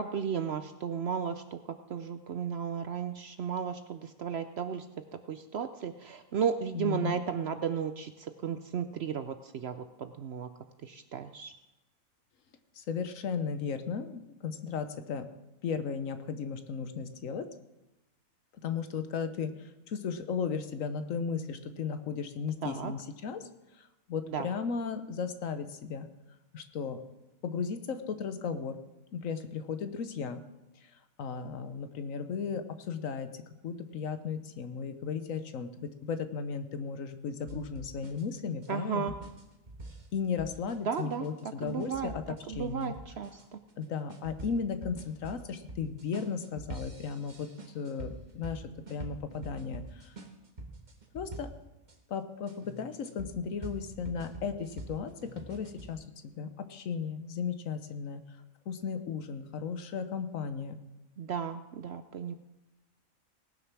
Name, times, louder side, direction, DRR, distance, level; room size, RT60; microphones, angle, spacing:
voice 1, 0.0-1.6 1.9-4.8 5.3-10.5 10.8-11.5 22.6-22.9 24.3-24.5 38.7-39.1 40.9-42.1 42.5-43.6 61.2-62.3, right 7 dB, 60° right, 9 dB, 0.7 m, -34 dB
voice 2, 6.7-7.2 12.7-15.3 15.6-17.5 18.6-23.5 23.8-26.1 26.5-27.0 27.4-28.8 29.1-30.4 30.8-30.9 31.2-33.3 33.6-39.1 40.1-43.0 43.8-47.5 47.7-50.1 51.1-51.5 52.1-58.4 58.7-60.8, left 6 dB, 65° left, 10 dB, 1.2 m, -35 dB
sound 1, 37.5-51.9 52.5-55.9, right 2 dB, 30° right, 1.4 m, -46 dB
18.5 x 6.7 x 6.0 m, 0.99 s
omnidirectional pair, 1.5 m